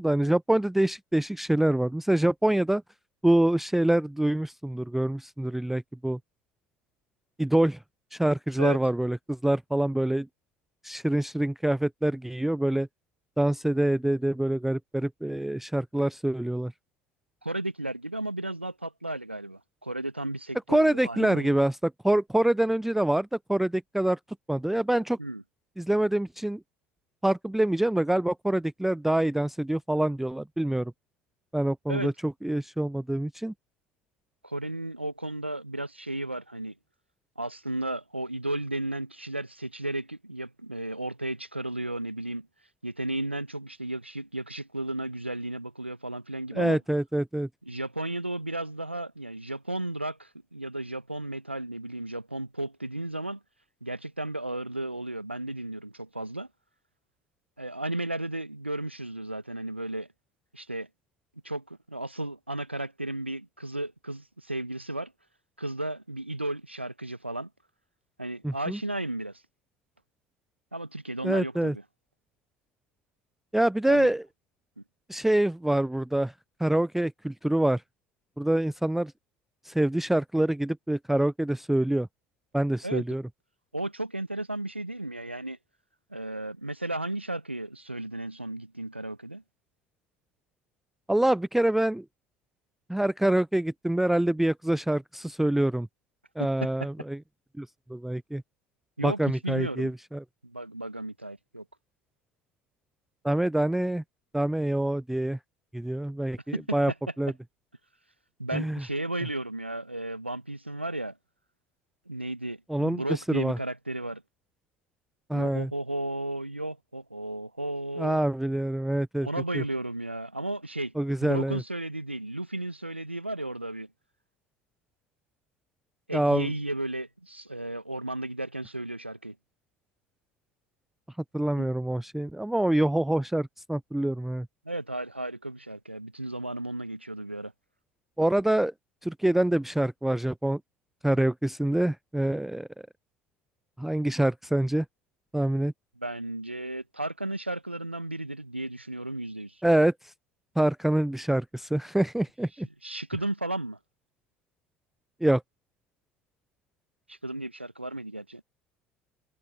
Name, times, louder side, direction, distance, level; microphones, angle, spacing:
voice 1, 0.0-2.8 3.2-6.2 7.4-7.8 8.1-10.3 10.8-12.9 13.4-16.7 20.7-24.2 24.5-25.2 25.8-26.6 27.2-30.9 31.5-33.5 46.5-47.5 68.4-68.8 71.2-71.7 73.5-74.2 75.1-76.3 76.6-77.8 78.4-79.1 79.6-82.1 82.5-83.2 91.1-92.0 92.9-95.9 96.4-97.2 97.6-98.4 99.0-100.2 103.2-104.0 104.3-105.4 105.7-106.9 107.2-107.3 108.5-108.8 112.7-113.6 115.3-115.7 118.0-119.3 119.5-119.6 121.0-121.6 126.1-126.5 131.3-134.5 138.2-138.7 139.0-140.6 141.0-142.7 143.8-144.9 145.3-145.7 149.6-150.1 150.6-152.7 155.2-155.4, right 1 dB, 5° right, 0.4 m, -26 dB
voice 2, 17.4-21.5 25.2-25.4 31.9-32.1 34.4-36.7 37.4-42.5 42.8-46.8 47.6-53.4 53.8-56.5 57.6-60.1 60.5-60.9 61.4-65.1 65.6-67.5 68.2-69.4 70.7-71.8 73.9-74.1 74.8-74.9 82.8-83.0 83.7-85.6 86.1-89.4 96.6-96.7 99.0-99.9 100.4-101.6 106.5-106.8 108.4-111.2 112.1-114.2 115.3-118.2 119.2-120.9 121.2-123.9 126.1-129.3 131.6-131.7 134.6-137.5 146.0-149.6 152.8-153.8 157.1-158.4, right 1 dB, 90° right, 1.4 m, -34 dB
figure-of-eight pair, 60°, 6 cm